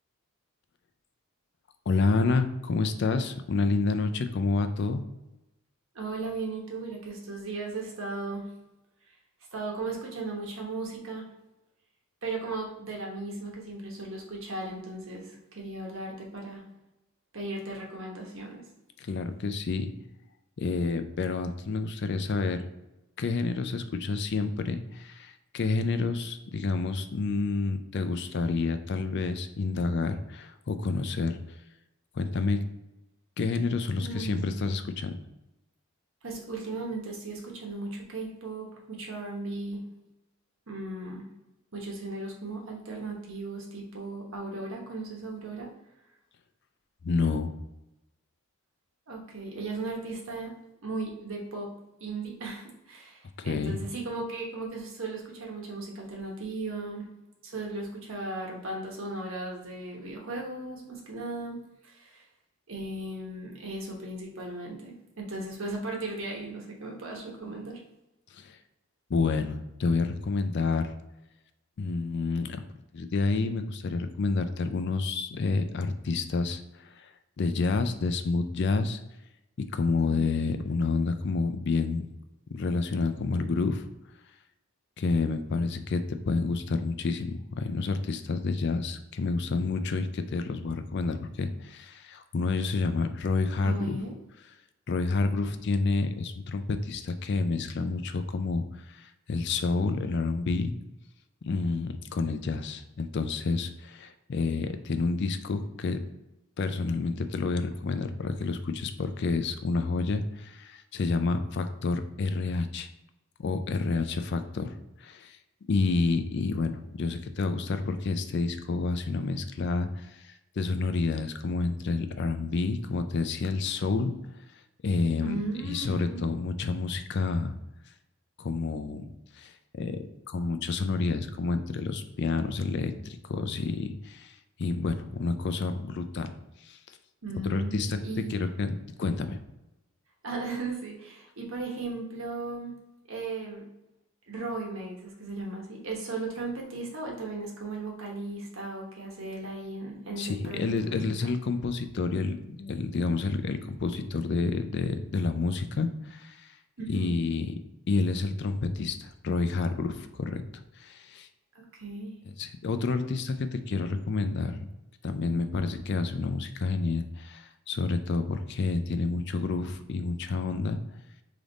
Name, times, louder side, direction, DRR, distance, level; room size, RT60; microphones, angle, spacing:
voice 1, 1.9-5.0 19.0-19.9 20.6-22.6 23.2-31.4 32.1-32.6 33.4-35.2 47.0-47.5 53.4-53.8 68.3-68.6 69.1-70.9 71.8-72.6 72.9-77.1 77.4-79.0 79.7-82.1 82.5-83.9 85.0-94.0 94.9-100.7 101.5-106.0 106.6-112.9 113.4-114.7 115.0-115.4 115.7-124.1 124.8-127.5 128.4-129.1 129.4-130.0 130.3-136.3 136.6-136.8 137.4-139.4 150.2-156.6 156.9-157.5 157.9-160.4 160.8-161.3 162.4-164.6 165.0-170.8, left 3 dB, 55° left, 9 dB, 0.4 m, -29 dB
voice 2, 5.9-8.5 9.5-11.3 12.2-16.6 17.3-18.6 34.0-34.6 36.2-39.8 40.7-41.2 41.7-45.7 49.1-50.5 50.8-51.7 52.0-57.0 57.4-61.6 61.8-62.2 62.7-67.8 80.1-80.5 93.6-94.2 125.2-126.3 137.2-138.3 140.2-142.7 143.1-143.7 144.3-151.0 156.8-157.2 161.5-162.1, right 2 dB, 70° right, -1 dB, 1.2 m, -36 dB
3.7 x 3.4 x 4.0 m, 0.94 s
head